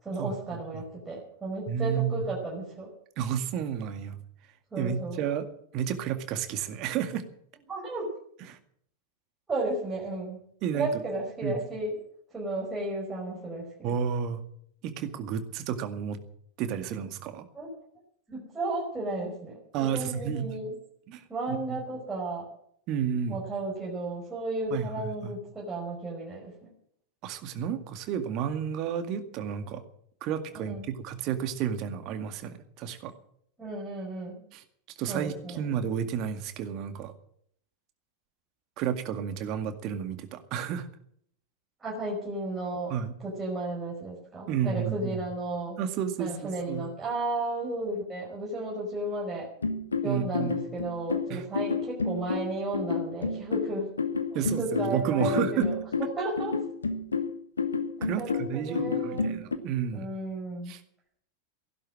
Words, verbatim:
そのオスカルをやってて、もうめっちゃかっこよかったんですよ。あ、そうなんや。え、めっちそうそう。ゃ、めっちゃクラピカ好きっすね。そうですね、うん。え、クラなんか、ピカが好きうん。だし、その声優さんもすごい好きです。おー。え、結構グッズとかも持ってたりするんですか？グッズは持ってないですね。基ああー、さ本すがに。的に漫画とかうんうん。も買うけど、そういうはいはいはい。キャラのグッズとかはあんま興味ないですね。あ、そうですね。なんかそういえば漫画で言ったらなんか、クラピカ今結構うん。活躍してるみたいなのありますよね。確か。うんうんうん。ちょっとそうですね。最近まで終えてないんですけど、なんか、クラピカがめっちゃ頑張ってるの見てた。あ、最近のは途中までのやつですい。うか？なんかクジラん。の、あ、そうそうなんかそうそう。船に乗って、ああ、そうですね。私も途中までうんう読んだんですけん。ど、ちょっとさい、結構前に読んだんで、記憶、え、そうっすよね。ちょっと曖僕も 昧ですけど。クラピカなかなか大丈夫かみたいね。な。ううん。ん。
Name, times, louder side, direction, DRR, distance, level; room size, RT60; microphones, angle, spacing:
voice 1, 0.0-2.9 4.7-5.2 7.7-8.1 9.5-10.4 10.7-12.0 12.3-13.9 17.5-17.7 18.3-20.8 21.3-22.5 23.3-26.7 30.5-30.9 33.6-34.4 35.1-35.7 41.8-42.9 43.2-45.8 46.2-49.5 50.0-54.0 54.3-55.7 56.2-56.6 58.0-59.3 59.9-60.7, right 2 dB, 15° right, -4 dB, 5.4 m, -34 dB
voice 2, 1.7-2.2 3.2-4.2 4.8-5.4 5.7-7.2 8.5-8.6 10.6-10.9 11.4-11.6 13.8-14.4 14.8-16.2 16.6-17.4 19.7-20.5 21.1-21.8 22.9-23.4 24.7-25.3 27.2-29.8 30.2-33.1 34.5-34.6 35.0-37.1 38.8-40.9 42.9-43.1 44.5-45.2 45.8-46.9 50.0-50.5 51.3-51.4 54.3-55.7 58.0-60.1 60.7-60.8, right 8 dB, 40° right, 9 dB, 2.0 m, -31 dB
sound 1, 49.6-59.6, left 4 dB, 75° left, 1.3 m, -30 dB
16.0 x 11.5 x 7.6 m, 0.67 s
figure-of-eight pair, 90°, 0 cm